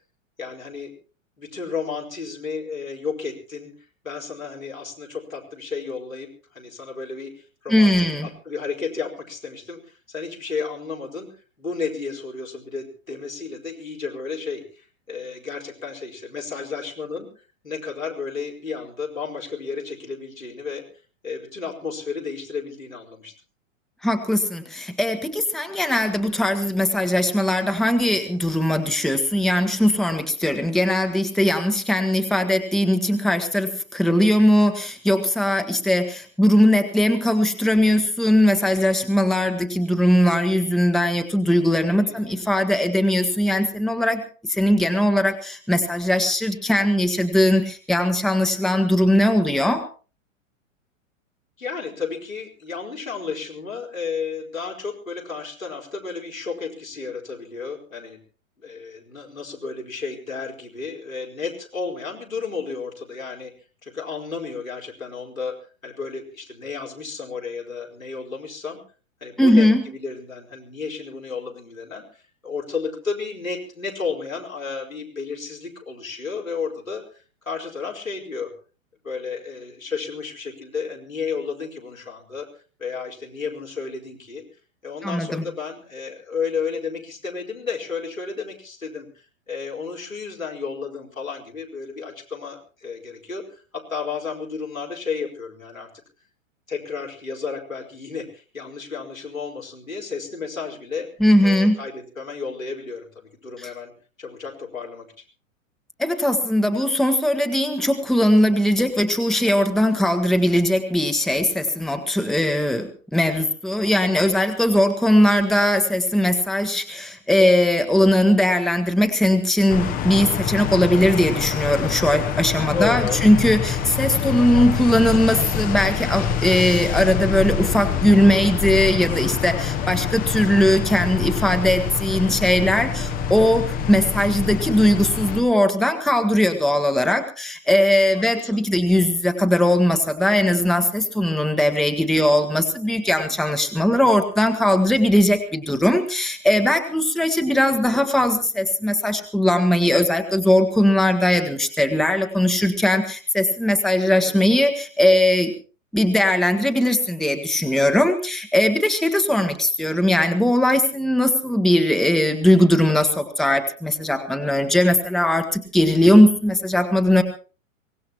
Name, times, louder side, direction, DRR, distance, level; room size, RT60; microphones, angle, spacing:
voice 1, 0.4-0.9 1.4-3.7 4.0-6.3 6.5-11.3 11.6-20.8 21.2-23.3 42.0-42.4 51.6-58.2 58.6-63.5 63.8-65.6 65.8-68.8 69.2-78.5 79.0-82.5 82.8-84.4 84.8-95.9 96.7-101.1 101.4-103.9 104.2-105.2 122.7-123.2 138.1-138.6 154.0-154.5, left 5 dB, 80° left, -1 dB, 4.7 m, -32 dB
voice 2, 7.7-8.3 24.0-44.2 44.5-49.9 69.4-69.8 85.0-85.4 101.2-101.8 103.6-103.7 106.0-155.5 155.9-167.2, left 1 dB, ahead, 6 dB, 1.4 m, -19 dB
sound 1, 119.7-135.4, left 8 dB, 20° left, 1.2 m, -26 dB
23.5 x 19.0 x 3.0 m, 0.37 s
figure-of-eight pair, 105°, 40 cm